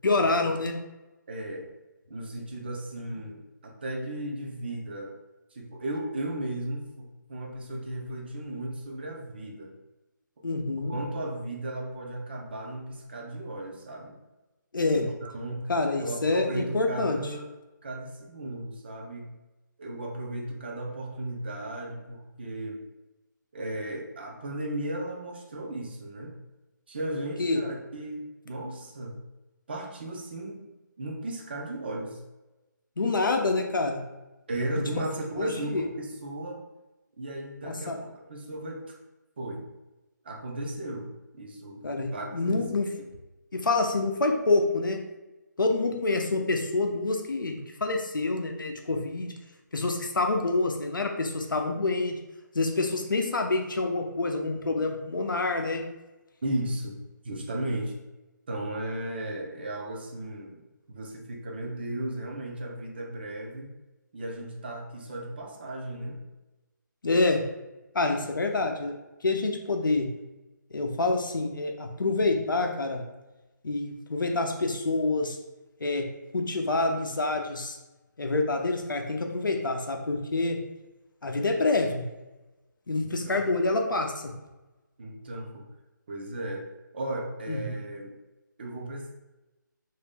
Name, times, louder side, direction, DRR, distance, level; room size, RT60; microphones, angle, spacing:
voice 1, 0.0-0.8 10.4-11.0 14.7-15.0 15.7-17.2 27.4-27.6 33.0-34.0 35.4-35.8 37.6-38.0 41.8-42.9 43.5-45.0 45.6-49.3 49.7-52.2 52.5-55.8 67.0-67.4 67.9-68.9 69.2-70.1 70.7-73.0 73.6-75.4 75.8-76.1 76.3-77.8 78.2-80.6 81.2-82.1 82.9-84.3 87.5-87.7, left 3 dB, 90° left, 3 dB, 0.6 m, -27 dB
voice 2, 1.3-1.7 2.1-5.2 5.5-9.8 10.7-14.2 14.9-15.7 16.0-17.5 17.8-19.3 19.8-22.8 23.5-26.3 26.9-29.2 29.7-30.7 31.0-32.2 34.5-36.6 37.2-39.0 39.4-39.7 40.2-42.7 56.4-57.0 57.2-57.9 58.5-60.6 60.9-63.7 64.1-66.2 83.2-83.4 85.0-85.7 86.1-86.7 86.9-88.1 88.6-89.1, right 1 dB, 30° right, 1 dB, 0.5 m, -35 dB
3.0 x 2.6 x 3.5 m, 1.1 s
figure-of-eight pair, 165°, 11 cm